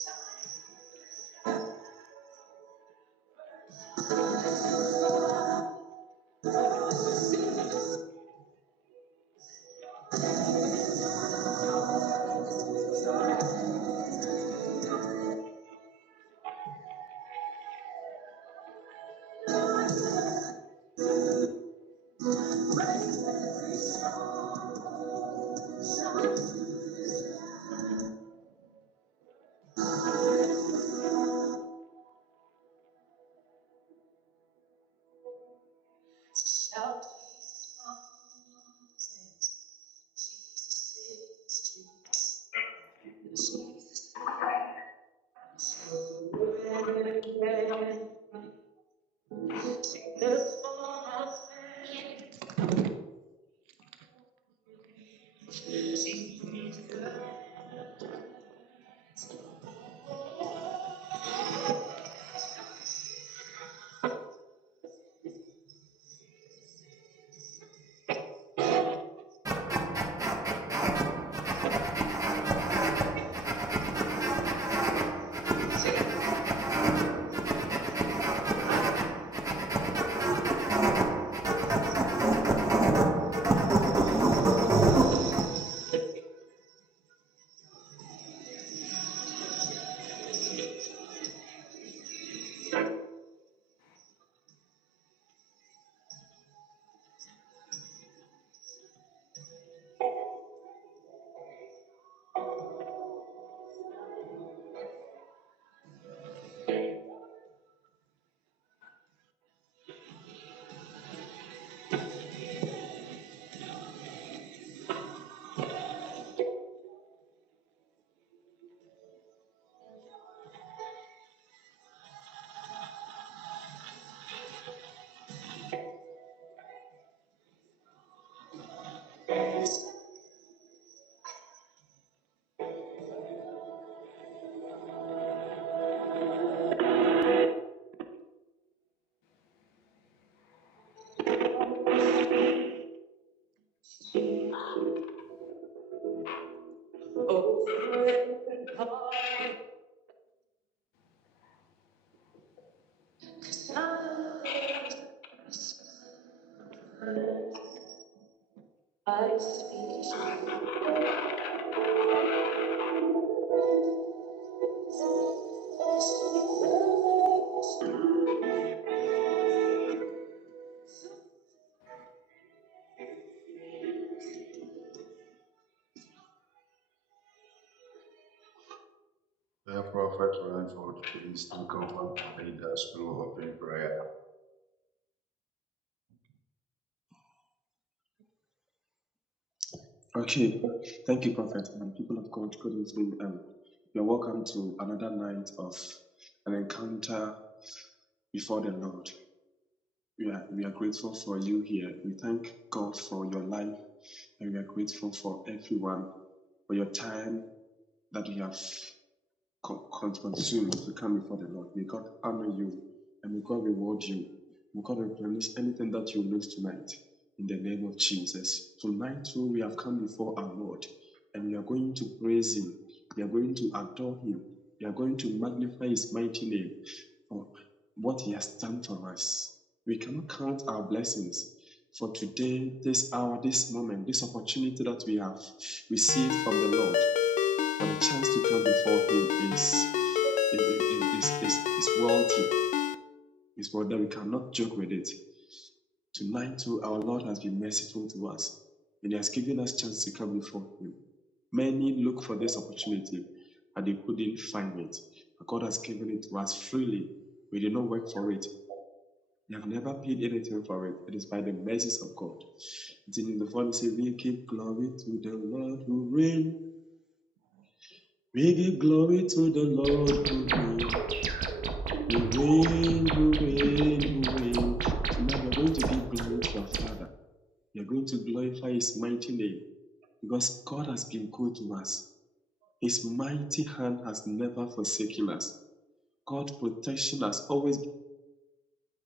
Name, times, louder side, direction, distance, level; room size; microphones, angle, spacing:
voice 1, 0.0-2.8 3.4-6.0 6.4-8.4 8.9-9.0 9.4-20.6 21.0-21.7 22.2-28.8 29.8-31.8 35.2-35.5 36.3-38.4 39.0-42.4 43.2-44.3 45.4-48.1 48.3-48.6 49.3-52.9 54.7-64.2 65.2-65.4 66.1-66.2 66.5-67.0 67.3-68.3 68.6-69.1 71.5-71.9 73.1-74.5 75.2-76.6 76.9-77.2 77.4-78.0 78.6-79.0 81.4-86.2 87.6-92.9 96.1-96.3 96.6-96.7 97.2-98.3 98.6-98.9 99.3-101.9 102.3-105.3 105.8-107.4 109.9-117.0 119.0-119.1 119.8-121.3 121.9-126.9 128.3-130.4 130.9-131.6 132.6-137.5 138.1-138.2 141.3-142.8 143.8-145.0 145.4-149.5 153.2-155.1 155.4-158.0 159.1-171.2 171.9-172.2 172.7-175.1 176.0-176.3 177.8-178.0 178.6-178.8 179.7-184.1 240.2-240.5 252.4-252.5 258.7-258.8, right 7 dB, 85° right, 0.5 m, -33 dB
voice 2, 44.1-44.8 45.7-45.9 46.3-46.4 46.7-46.9 49.5-49.6 108.8-108.9 140.5-141.1 144.0-144.2 144.5-144.9 146.2-146.4 147.7-148.0 149.1-149.5 151.4-151.6 154.4-154.8 160.1-162.9 171.8-172.0 181.0-181.2 182.2-182.4, left 8 dB, 80° left, 1.1 m, -37 dB
sound 1, 69.4-85.5, right 2 dB, 20° right, 1.6 m, -28 dB
voice 3, 190.1-190.6 191.1-193.4 193.9-197.4 197.6-197.9 198.3-199.1 200.2-203.7 204.0-206.1 206.7-207.4 208.1-208.9 209.6-212.8 213.2-214.3 214.7-217.0 217.4-220.8 221.3-222.7 223.2-224.4 224.8-227.0 227.3-227.4 228.0-229.5 229.9-237.0 237.8-240.2 240.5-242.5 243.6-245.1 245.5-245.7 246.1-248.5 249.0-250.9 251.5-253.2 253.8-255.0 255.5-257.1 257.5-258.4 259.5-266.6 267.8-268.0 268.3-271.0 272.1-274.9 275.2-277.1 277.7-279.6 280.2-282.0 282.8-285.5 286.3-287.9, equal, 5° right, 1.0 m, -32 dB
Ringtone, 236.1-243.0, left 9 dB, 55° left, 0.4 m, -28 dB
sound 2, 269.8-276.9, right 5 dB, 55° right, 0.9 m, -31 dB
8.9 x 8.0 x 2.5 m
hypercardioid pair, 50°, 16 cm